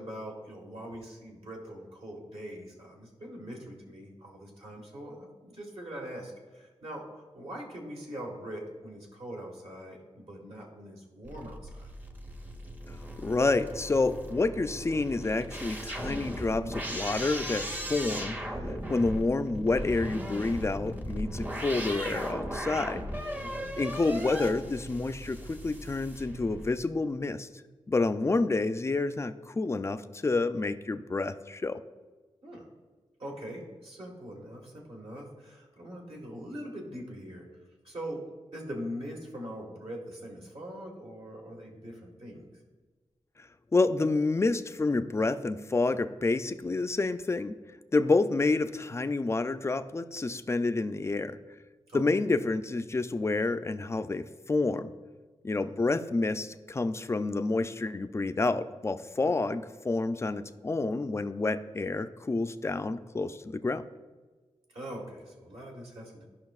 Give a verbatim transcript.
about, you know, why we see breath on cold days. Um, it's been a mystery to me all this time, so I just figured I'd ask. Now, why can we see our breath when it's cold outside, but not when it's warm outside? Right. So what you're seeing is actually tiny drops of water that form when the warm, wet air you breathe out meets the colder air outside. In cold weather, this moisture quickly turns into a visible mist, but on warm days, the air is not cool enough to make your breath show. Hmm. Okay, simple enough, simple enough. But I want to dig a little bit deeper here. So, is the mist from our breath the same as fog, or are they different things? Well, the mist from your breath and fog are basically the same thing. They're both made of tiny water droplets suspended in the air. The main Okay. difference is just where and how they form. You know, breath mist comes from the moisture you breathe out, while fog forms on its own when wet air cools down close to the ground. Oh, okay. So a lot of this has to do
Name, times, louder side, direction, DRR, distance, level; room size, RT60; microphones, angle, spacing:
voice 1, 0.0-11.9 23.4-23.7 32.4-32.7 33.2-37.5 37.8-38.2 38.5-42.5 51.9-52.0 55.7-55.8 59.2-59.3 64.7-66.2, equal, 60° right, -1 dB, 1.6 m, -42 dB
sound 1, 11.2-26.8, equal, 15° right, 0.7 m, -37 dB
voice 2, 13.2-18.4 18.9-23.1 23.8-27.5 27.9-31.8 43.7-47.6 47.9-51.4 51.9-54.9 55.4-63.8, left 3 dB, 25° left, 10 dB, 0.3 m, -29 dB
13.5 x 5.6 x 2.4 m, 1.3 s
wide cardioid pair, 110°, 11 cm